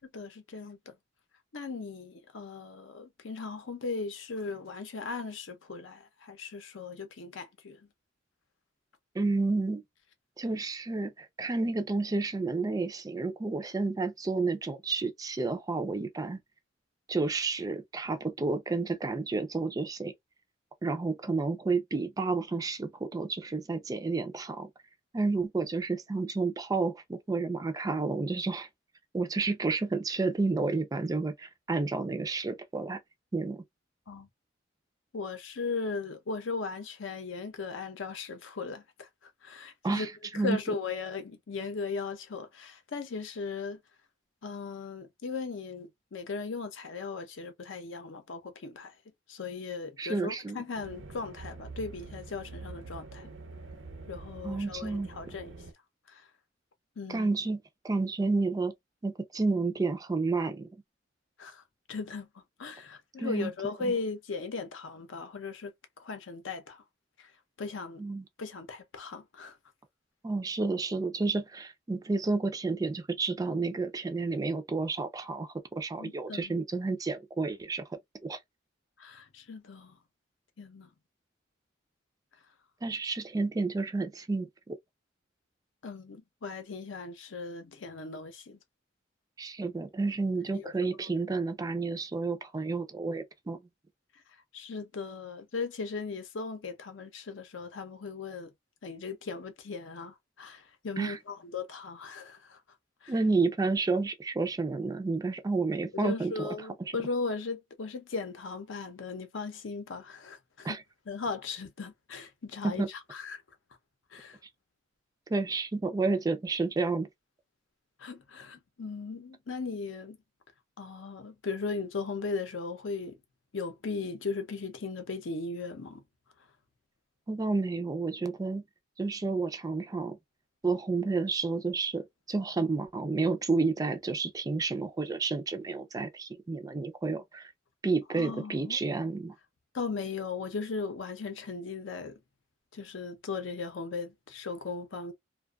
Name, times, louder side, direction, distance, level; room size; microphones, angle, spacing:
voice 1, 0.0-1.0 1.5-7.9 34.1-34.3 35.1-39.1 39.4-40.1 40.3-43.8 44.4-48.9 49.3-53.3 54.1-55.5 56.1-56.3 57.0-57.3 61.4-61.6 61.9-62.3 62.6-66.8 67.2-67.3 67.6-68.0 68.4-69.6 76.0-76.6 79.0-80.0 80.6-80.9 85.8-88.6 90.5-90.7 91.0-91.2 94.5-98.5 98.8-102.6 103.0-103.1 105.9-110.8 111.1-113.4 114.1-114.4 118.0-120.2 120.8-123.2 123.5-126.0 138.1-138.8 139.7-142.2 142.7-145.1, left 4 dB, 80° left, 0.6 m, -37 dB
voice 2, 9.1-9.8 10.4-16.4 17.1-20.1 20.8-24.7 25.1-28.7 29.1-33.0 33.3-33.6 39.8-40.1 40.3-40.6 50.0-50.6 54.4-55.1 57.1-58.7 59.0-60.7 63.2-63.5 63.8-63.9 68.0-68.2 70.2-78.4 82.8-84.8 89.4-93.6 101.0-101.2 103.1-106.5 110.6-110.8 112.6-112.9 115.3-117.1 127.3-128.6 129.0-130.2 130.6-137.5 137.8-139.3, right 3 dB, 20° right, 0.3 m, -30 dB
sound 1, 50.7-55.7, right 3 dB, 75° right, 0.5 m, -45 dB
2.5 x 2.2 x 2.2 m
head